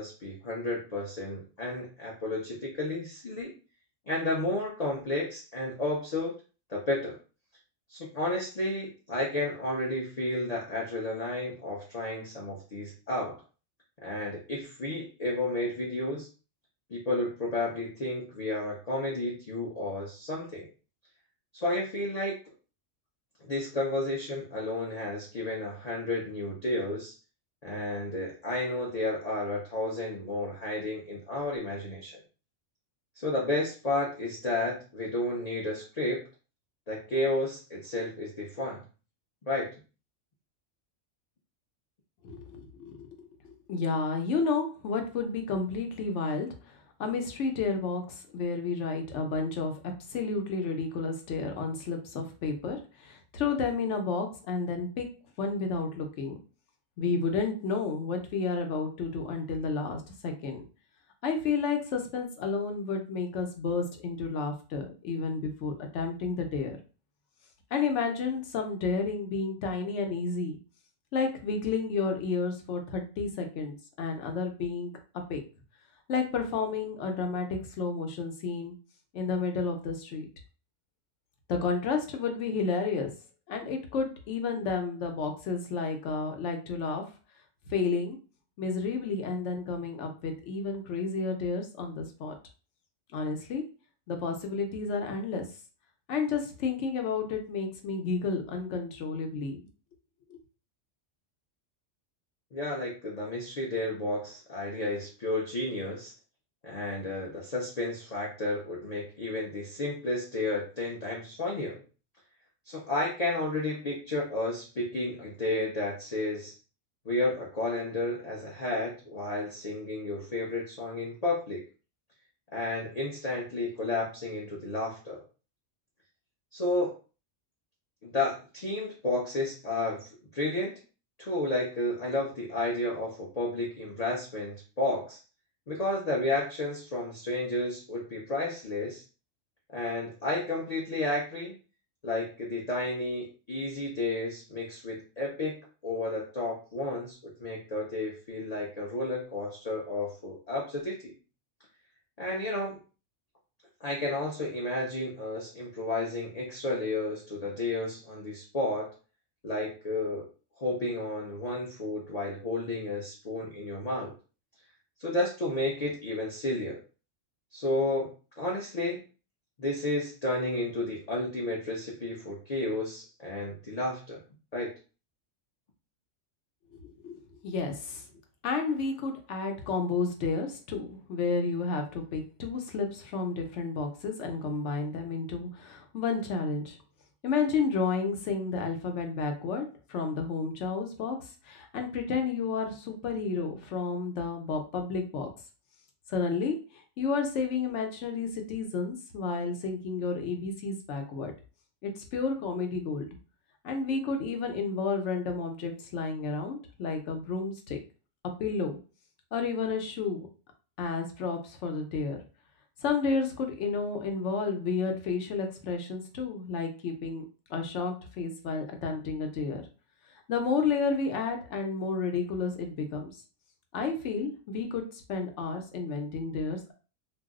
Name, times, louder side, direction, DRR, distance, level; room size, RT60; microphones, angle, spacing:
voice 1, 0.0-3.5 4.1-6.3 6.7-7.2 7.9-13.4 14.0-16.3 16.9-20.7 21.5-22.4 23.4-27.1 27.6-32.2 33.2-36.2 36.9-38.8 39.5-39.7 102.5-106.1 106.6-111.8 112.7-116.5 117.0-121.6 122.5-125.2 126.5-126.9 128.0-130.8 131.2-135.2 135.7-139.0 139.7-141.5 142.0-151.1 152.2-152.8 153.8-158.9 159.4-160.3 160.6-164.1 165.0-166.8 167.5-168.1 168.4-169.0 169.6-174.2 174.5-174.7, left 2 dB, 40° left, -3 dB, 0.6 m, -32 dB
voice 2, 42.2-43.1 43.4-49.8 50.1-56.4 57.0-60.6 61.2-66.8 67.7-70.6 71.1-74.9 75.3-75.4 76.1-78.8 79.1-80.3 81.5-83.1 83.5-87.0 87.7-88.2 88.6-92.3 93.1-93.6 94.1-95.5 96.1-99.6 100.3-100.4 176.8-178.0 178.4-186.8 187.2-195.3 196.1-196.6 197.0-201.3 201.8-203.1 203.6-207.8 208.4-208.8 209.3-210.3 210.8-212.2 212.8-217.2 217.5-219.6 220.3-223.2 223.7-226.7, left 4 dB, 75° left, 4 dB, 1.0 m, -31 dB
2.5 x 2.0 x 3.5 m, 0.35 s
omnidirectional pair, 1.3 m